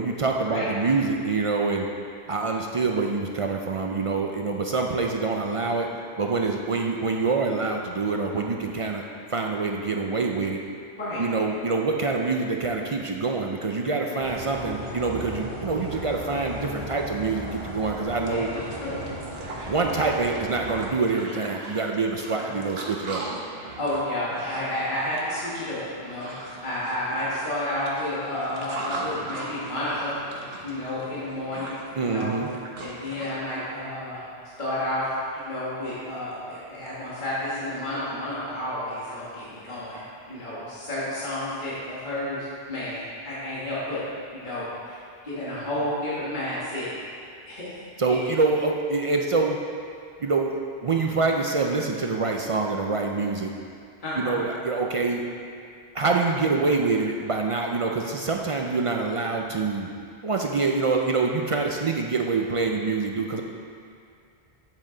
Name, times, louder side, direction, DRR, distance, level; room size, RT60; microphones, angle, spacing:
voice 1, 0.0-1.9 2.3-5.9 6.2-9.0 9.3-10.6 11.2-18.5 19.6-23.2 32.0-32.5 48.0-49.6 50.2-50.6 50.8-53.5 54.2-55.2 55.9-59.9 60.2-63.4, right 4 dB, 45° right, 1 dB, 0.4 m, -25 dB
sound 1, 14.2-20.9, equal, 25° right, 1.6 m, -36 dB
sound 2, 17.7-17.8 18.1-33.4, right 2 dB, 70° right, 1.2 m, -39 dB
voice 2, 18.3-19.0 22.4-22.5 23.8-30.2 30.6-32.4 32.8-34.2 34.6-35.1 35.3-40.0 40.3-44.0 44.3-45.0 45.2-46.9 47.5-47.8 48.1-48.3 54.0-54.4, left 1 dB, 50° left, -10 dB, 1.7 m, -31 dB
7.7 x 7.4 x 3.9 m, 2.3 s
omnidirectional pair, 1.1 m